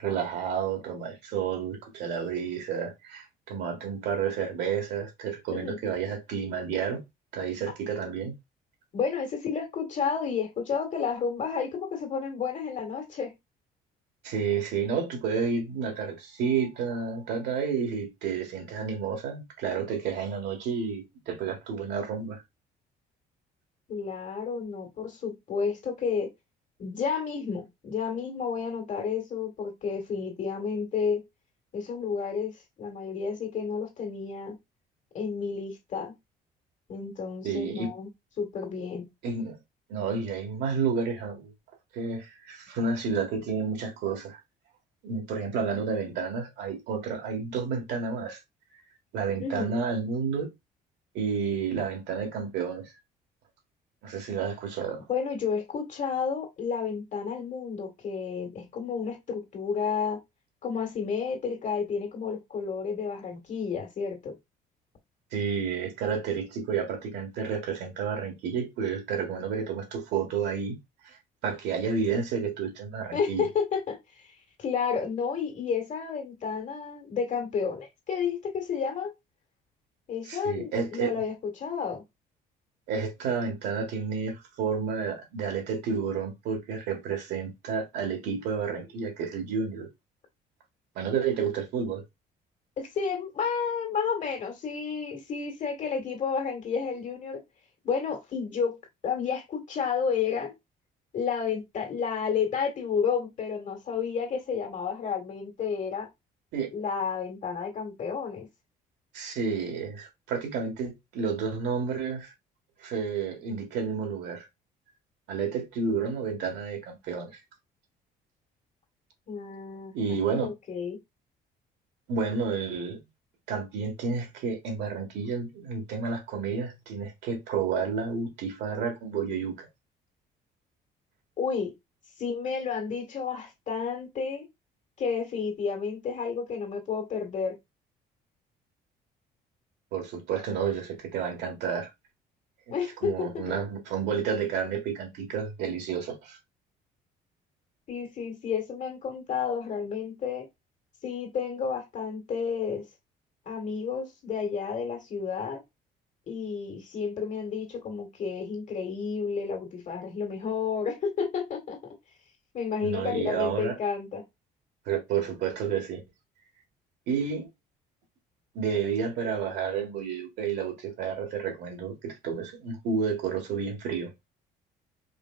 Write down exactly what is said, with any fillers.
relajado, toma el sol, escucha la brisa, tomarte un par de cervezas. Te recomiendo que vayas a Kilimanjaro, está ahí cerquita también. Bueno, ese sí lo he escuchado y he escuchado que las rumbas ahí como que se ponen buenas en la noche. Sí, sí, no, tú puedes ir una tardecita, ta, ta, y si te sientes animosa, claro, te quedas en la noche y te pegas tu buena rumba. Claro, no, por supuesto que ya mismo, ya mismo voy a anotar eso porque definitivamente esos lugares, la mayoría sí que no los tenía en mi lista. Entonces, Sí, no, súper bien. y, y- no, y hay más lugares aún, que es una ciudad que tiene muchas cosas. Por ejemplo, hablando de ventanas, hay otra, hay dos ventanas más. La Ujú. ventana al mundo y la ventana de campeones. No sé si la has escuchado. Bueno, yo he escuchado La Ventana al Mundo, que es como una estructura como asimétrica y tiene como los colores de Barranquilla, ¿cierto? Sí, es característico, ya prácticamente representa Barranquilla y pues te recomiendo que tomes tu foto ahí para que haya evidencia de que estuviste en Barranquilla. Claro, no, y, y esa ventana de campeones que dijiste que se llama, esa Sí, no la este, había escuchado. esta ventana tiene forma de, de aleta de tiburón porque representa al equipo de Barranquilla, que es el Junior. Bueno, que a ti te gusta el fútbol. Sí, más, más o menos, sí, sí sé que el equipo de Barranquilla es el Junior. Bueno, y yo había escuchado era la, venta- la aleta de tiburón, pero no sabía que se llamaba realmente era Sí, la ventana de campeones. sí, es prácticamente los dos nombres se indican el mismo lugar. Aleta de tiburón o ventana de campeones. Y Ajá, bueno, ok. bueno, el, también tienes que, en Barranquilla, en tema de las comidas, tienes que probar la butifarra con bollo yuca. Uy, sí me lo han dicho bastante, que definitivamente es algo que no me puedo perder. Por supuesto, no, yo sé que te va a encantar. Es como una, son bolitas de carne picanticas deliciosas. Sí, sí, sí, eso me han contado. Realmente sí tengo bastantes amigos de allá de la ciudad y siempre me han dicho como que es increíble, la butifarra es lo mejor. Me imagino No, que a ti y también te ahora, encanta. pero por supuesto que sí. Y de bebida para bajar el bollo yuca y la butifarra, te recomiendo que te tomes un jugo de corozo bien frío.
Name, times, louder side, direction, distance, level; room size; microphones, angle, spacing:
voice 1, 0.0-7.0 7.3-8.3 14.2-22.4 37.4-37.9 39.2-39.6 39.9-41.5 41.9-44.4 45.0-48.4 49.1-50.5 51.1-52.9 54.0-55.0 65.3-70.8 71.4-73.5 80.3-81.1 82.9-89.9 91.0-92.0 106.5-106.7 109.1-112.3 112.8-114.5 115.3-117.4 119.9-120.5 122.1-123.0 123.5-129.7 139.9-141.9 142.7-142.8 143.0-146.4 162.8-163.8 164.9-166.0 167.1-167.5 168.6-174.1, right 6 dB, 80° right, 1.7 m, -30 dB
voice 2, 8.9-13.3 23.9-26.3 26.8-31.2 31.7-34.6 35.1-36.1 36.9-38.1 38.4-39.1 49.4-49.8 55.1-60.2 60.6-64.4 73.1-74.0 74.6-79.1 80.1-82.0 92.8-97.4 97.8-100.5 101.1-106.1 106.7-108.5 119.3-121.0 131.4-131.7 132.2-134.4 135.0-137.6 142.7-143.6 147.9-150.5 151.0-152.9 153.5-155.6 156.3-161.9 162.5-164.2, left 6 dB, 45° left, 1.8 m, -31 dB
5.0 x 3.6 x 2.5 m
cardioid pair, 110°, 17 cm